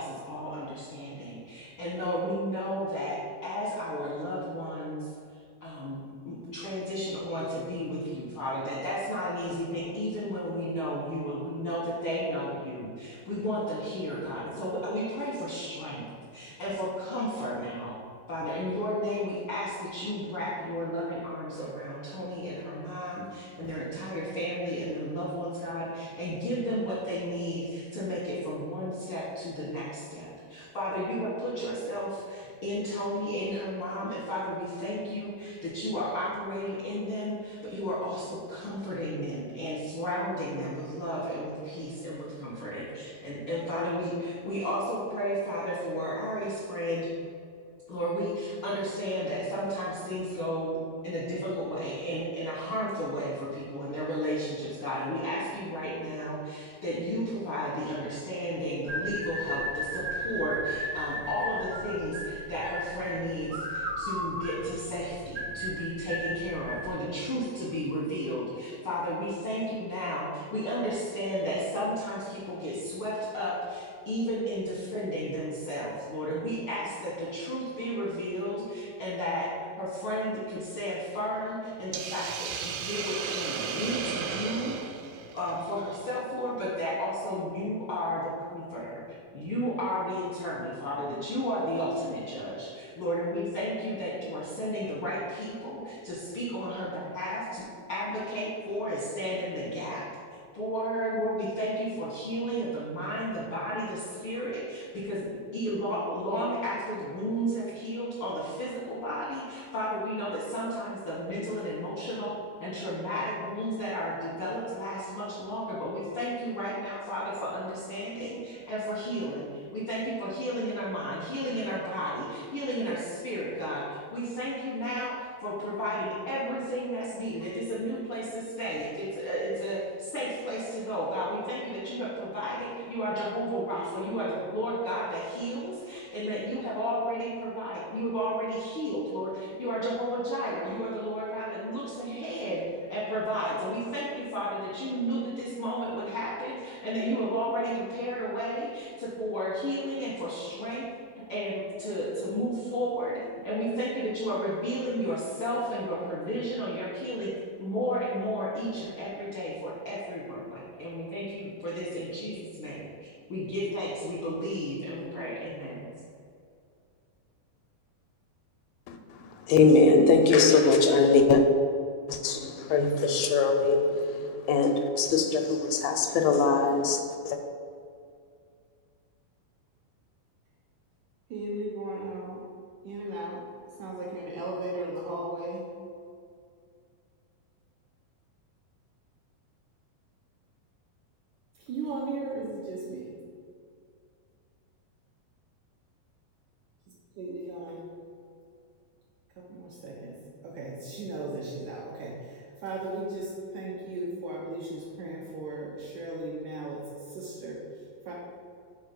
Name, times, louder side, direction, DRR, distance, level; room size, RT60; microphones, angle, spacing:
voice 1, 0.0-5.1 5.6-16.1 16.3-17.9 18.3-47.1 47.9-50.8 51.0-84.8 85.3-100.0 100.5-150.9 151.3-165.9, equal, 65° left, -7 dB, 1.3 m, -33 dB
sound 1, 58.9-66.9, equal, 55° right, 1.3 m, -34 dB
Hiss, 81.9-86.2, right 6 dB, 90° right, 2.5 m, -35 dB
voice 2, 169.5-171.4 172.1-177.4, left 4 dB, 85° left, 6 dB, 2.3 m, -22 dB
voice 3, 181.3-182.4 182.8-183.5 183.8-185.7 191.6-193.1 197.2-197.9 199.4-200.2 200.4-208.1, right 2 dB, 75° right, -3 dB, 1.9 m, -36 dB
5.6 x 4.7 x 5.2 m, 2.3 s
omnidirectional pair, 4.2 m